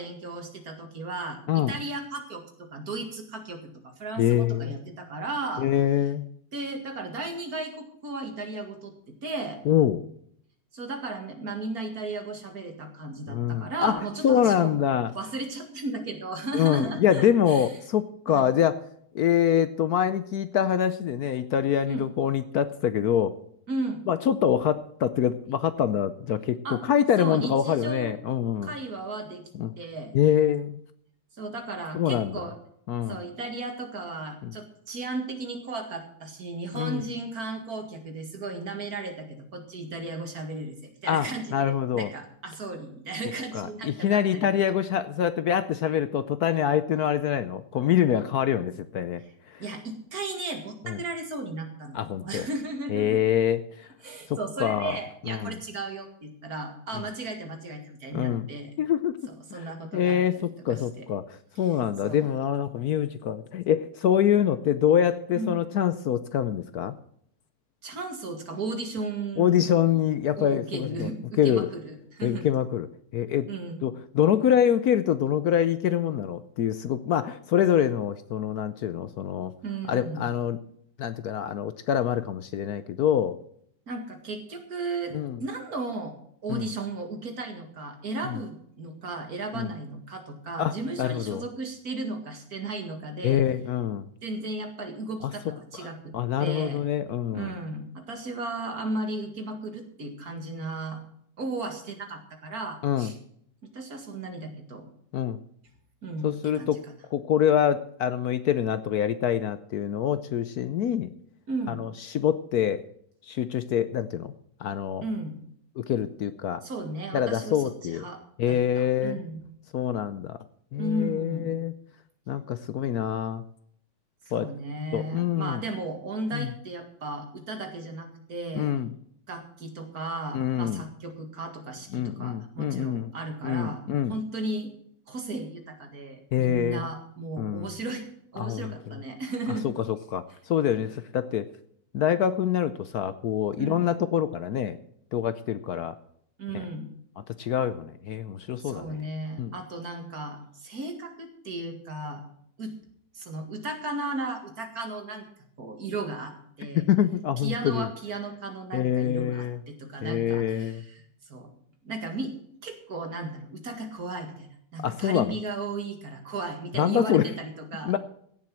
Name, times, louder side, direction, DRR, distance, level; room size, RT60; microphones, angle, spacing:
voice 1, 0.0-5.7 6.5-9.6 10.7-14.7 15.1-17.7 18.3-18.5 21.9-22.0 23.7-24.0 26.6-26.8 27.2-28.1 28.6-29.4 29.8-30.1 31.4-32.6 33.1-44.5 49.6-53.2 54.0-58.7 59.3-60.4 60.7-61.1 62.0-62.3 65.4-65.6 67.8-69.7 70.4-72.5 73.5-73.8 79.6-80.2 83.9-86.2 86.4-93.4 94.2-96.1 96.4-96.8 97.3-101.0 101.4-103.2 103.6-104.9 106.0-106.7 111.5-111.8 115.0-115.4 116.6-118.2 118.5-119.4 120.8-121.5 124.3-128.7 129.3-133.8 134.1-134.7 135.1-138.0 138.3-139.7 143.6-143.9 146.4-146.9 148.6-152.2 152.6-152.8 153.1-155.3 155.6-156.8 157.4-161.5 161.8-162.3 162.6-168.0, right 2 dB, 55° right, 5 dB, 2.4 m, -35 dB
voice 2, 4.2-4.8 5.6-6.2 9.7-10.0 13.3-15.1 16.5-18.8 19.1-23.3 24.1-28.7 29.5-29.7 30.1-30.8 31.9-32.5 32.9-33.2 34.4-34.5 36.7-37.0 41.1-42.1 43.5-49.2 49.5-49.6 50.8-51.0 51.9-52.5 52.9-53.9 54.3-55.0 55.3-55.6 58.1-58.5 58.8-59.2 59.5-59.7 59.9-60.4 60.6-67.0 69.4-71.1 71.4-71.7 72.2-72.9 73.1-73.5 73.8-79.5 79.9-80.6 81.0-83.4 85.1-85.4 86.5-86.7 88.2-88.4 89.5-89.7 90.6-91.4 93.2-94.1 95.2-95.9 96.1-97.5 102.8-103.1 105.1-105.4 106.2-106.8 107.1-111.1 111.7-112.8 113.3-114.3 114.6-115.0 115.8-116.6 117.1-118.0 118.4-119.2 119.7-120.4 120.7-121.7 122.3-123.4 124.3-124.5 124.9-125.6 126.3-126.5 128.5-128.9 130.3-130.8 131.9-133.1 133.4-134.2 136.3-136.9 137.4-137.7 138.4-139.0 139.6-141.5 141.9-144.8 145.1-145.9 146.5-146.6 147.4-149.0 149.4-149.5 156.7-157.9 158.7-159.6 160.0-160.8 164.8-165.3 166.7-167.3 167.8-168.0, left 10 dB, 65° left, 13 dB, 1.1 m, -25 dB
16.5 x 7.4 x 6.1 m, 0.66 s
omnidirectional pair, 1.9 m